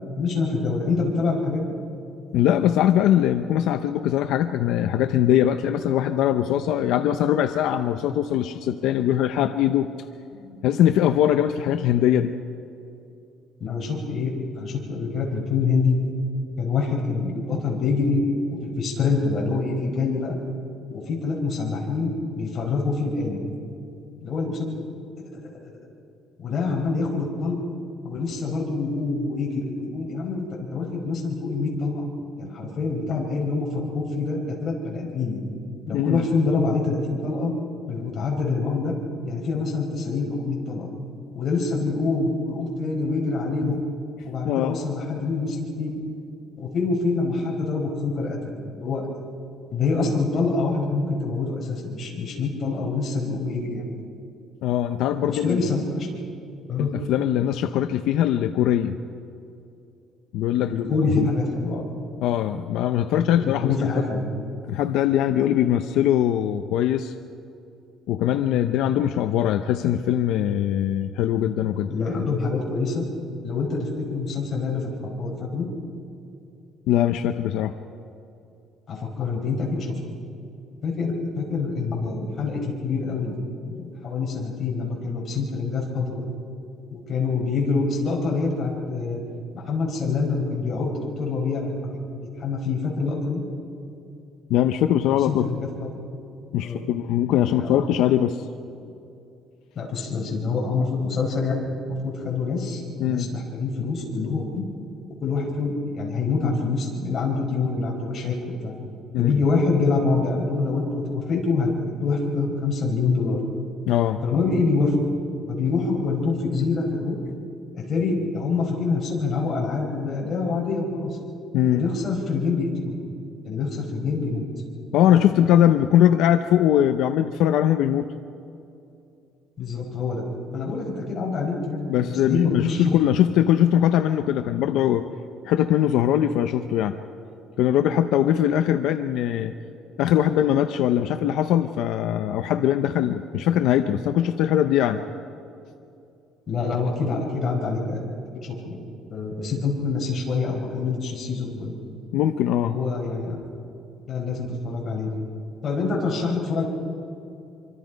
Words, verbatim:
ماليش انا في الدوري، انت بتتابع الحاجات دي؟ لا بس عارف بقى اللي بيكون مثلا على الفيسبوك يظهر لك حاجات أجن- حاجات هنديه بقى، تلاقي مثلا واحد ضرب رصاصه يعدي مثلا ربع ساعه عما الرصاصه توصل للشخص الثاني وبيروح يلحقها بايده. تحس ان في افوار جامد في الحاجات الهنديه دي. انا شفت ايه، انا شفت قبل كده في الفيلم الهندي، كان واحد كان البطل بيجري وفي في سبرنت بقى اللي هو ايه في جاي بقى، وفي ثلاث مسلحين بيفرغوا في الآلي اللي هو المسدس، وده عمال ياخد الطلق ولسه برضه يقوم ويجري ويقوم. يا عم انت انت واخد مثلا فوق ال مية طلقه، يعني حرفيا بتاع الآلي اللي هم فرغوه فيه ده ده ثلاث بني ادمين، لو كل واحد فيهم ضرب عليه ثلاثين طلقه بالمتعدد اللي معاهم ده، يعني فيها مثلا تسعين او مية طلقه، وده لسه بيقوم ويقوم تاني ويجري عليهم، وبعد كده اه وصل لحد مين مسك فيه، وفين وفين لما حد ضربه بخنجر قتله، اللي هو اللي هي اصلا طلقه واحده ممكن تموته اساسا، مش مش مية طلقه ولسه بيقوم يجري يعني. اه انت عارف برضو المشكله ال- بيسموها مش آه. الافلام اللي الناس شكرت لي فيها الكوريه. بيقول لك الكوري فيه حاجات حلوه. اه ما ما اتفرجتش عليه بصراحه، بس الكوري كان حاجه حد حلوه. كان حد قال لي يعني بيقول لي بيمثلوا كويس، وكمان الدنيا عندهم مش مقفوره، يعني تحس ان الفيلم حلو جدا وكده. لا عندهم حاجات كويسه. لو انت تفتكر مسلسل لعبه في الحلقات فاكره؟ لا مش فاكر بصراحه. هفكرك بيه، انت اكيد شفته. فاكر فاكر ال- الحلقه الكبيره قوي من حوالي سنتين لما كانوا لابسين ترنجات خضراء وكانوا بيجروا اللقطه اللي هي بتاعت آه، محمد سلام لما كان بيعض دكتور ربيع لما كان بيتحمى فيه، فاكر اللقطه دي؟ لا مش فاكر بصراحه، لا لابسين كنت ترنجات خضراء. مش اه فاكر، ممكن عشان ما لا اتفرجتش عليه بس. لا بص بس ان هو هم في المسلسل يعني المفروض خدوا ناس ناس امم محتاجين فلوس كلهم، وكل واحد فيهم يعني هيموت على الفلوس دي، اللي عنده ديون واللي عنده مشاكل وبتاع. فبيجي امم واحد بيلعب معاهم لعبه، اللي هو لو انتوا توافقتوا هت- كل واحد فيكم هياخد خمسة مليون دولار. اه فالمهم ايه بيوافقوا، فبيروحوا يودوهم في جزيره كده، اتاري هم فاكرين نفسهم هيلعبوا العاب لعبه عاديه وخلاص. اللي امم بيخسر في الجيم بيقتله، اللي بيخسر في الجيم بيموت. اه انا شفت بتاع ده لما بيكون راجل قاعد فوق وعمال بيتفرج عليهم بيموت. بالظبط هو ده. فانا بقول لك انت اكيد عدى عليك يعني، بس بس ليه ما ما كنتش شفتوش كله، انا شفت كنت شفت مقاطع منه كده، كان برضه حتت منه ظهر لي فشفته يعني. كان الراجل حتى وجه في الاخر باين ان اخر واحد باين ما ماتش ولا مش عارف اللي حصل، ف او حد باين دخل مش فاكر نهايته، بس انا كنت شفت الحتت دي يعني. لا لا هو اكيد اكيد عدى عليك يعني، انت اكيد شفته يعني. آه، بس انت ممكن ناسيه شويه او ما كملتش السيزون كله. ممكن اه. فهو يعني لا لازم تتفرج عليه. طيب انت ترشح لي اتفرج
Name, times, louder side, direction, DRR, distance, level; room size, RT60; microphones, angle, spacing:
voice 1, 0.1-1.7 10.3-10.5 13.6-15.9 16.6-18.3 18.6-20.3 20.9-23.4 24.2-24.7 25.3-25.7 26.4-27.6 28.0-32.0 32.4-35.4 35.9-37.5 37.9-38.9 39.2-40.9 41.3-43.8 44.2-46.0 46.5-49.0 49.7-53.8 55.2-56.1 56.7-56.9 60.6-61.8 63.1-64.2 71.9-73.0 73.4-74.8 75.2-75.6 78.9-79.9 80.8-83.3 83.6-86.2 86.9-89.2 89.5-92.0 92.4-93.4 95.3-96.0 96.6-96.8 97.5-97.8 99.7-101.5 101.9-104.6 105.2-108.7 109.2-111.7 112.0-113.4 114.2-115.0 115.5-117.2 117.7-121.2 121.6-122.9 123.4-124.4 129.6-130.2 130.5-132.8 146.5-148.1 148.4-151.7 152.6-153.4 154.1-155.2 155.6-156.7, left 4 dB, 30° left, -2 dB, 4.9 m, -26 dB
voice 2, 2.3-9.9 10.6-12.3 35.9-36.2 43.6-43.8 44.4-44.8 54.6-55.6 56.8-58.9 60.3-61.3 62.2-64.0 64.7-67.1 68.1-71.9 76.9-77.7 94.5-95.5 96.5-98.5 103.0-103.3 109.1-109.3 113.9-114.2 121.5-121.8 124.9-128.1 131.9-135.1 135.4-137.0 137.6-139.5 140.0-145.0 152.1-152.8, left 11 dB, 70° left, 8 dB, 0.7 m, -21 dB
26.0 x 24.5 x 5.3 m, 2.7 s
cardioid pair, 180°, 0 cm